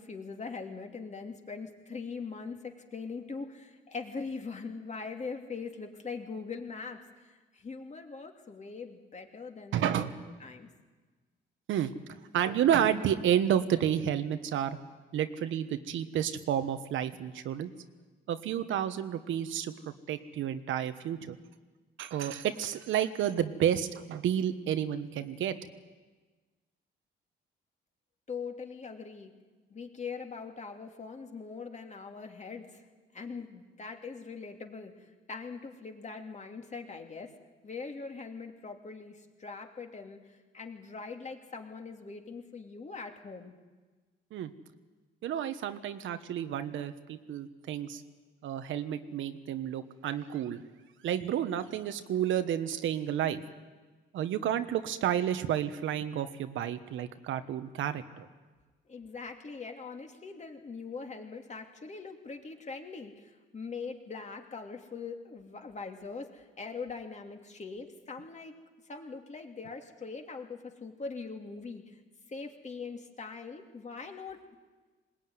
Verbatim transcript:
uses a helmet and then spends three months explaining to everyone why their face looks like Google Maps. Humor works way better than that sometimes. Hmm. And you know, at the end of the day, helmets are literally the cheapest form of life insurance. A few thousand rupees to protect your entire future. Uh, it's like uh, the best deal anyone can get. Totally agree. We care about our phones more than our heads, and that is relatable. Time to flip that mindset, I guess. Wear your helmet properly, strap it in, and ride like someone is waiting for you at home. Hmm. You know, I sometimes actually wonder if people thinks a helmet make them look uncool. Like, bro, nothing is cooler than staying alive. Uh, you can't look stylish while flying off your bike like a cartoon character. Exactly, and honestly, the newer helmets actually look pretty trendy. Matte black, colorful vi- visors, aerodynamic shapes. Some like some look like they are straight out of a superhero movie. Safety and style. Why not?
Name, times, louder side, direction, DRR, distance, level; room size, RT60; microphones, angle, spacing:
voice 1, 0.0-10.1 10.4-10.7 28.3-29.3 29.7-32.8 33.1-37.3 37.6-40.2 40.5-43.5 58.9-68.5 68.9-72.0 72.3-74.5, left 4 dB, 35° left, 4 dB, 2.7 m, -42 dB
voice 2, 9.7-10.1 11.7-11.9 12.3-14.8 15.1-17.7 18.3-21.4 22.0-25.5 44.3-44.5 45.2-48.0 48.4-50.6 51.0-53.4 54.1-58.3, right 10 dB, 80° right, 10 dB, 1.3 m, -30 dB
20.5 x 19.5 x 9.6 m, 1.3 s
cardioid pair, 90°, 20 cm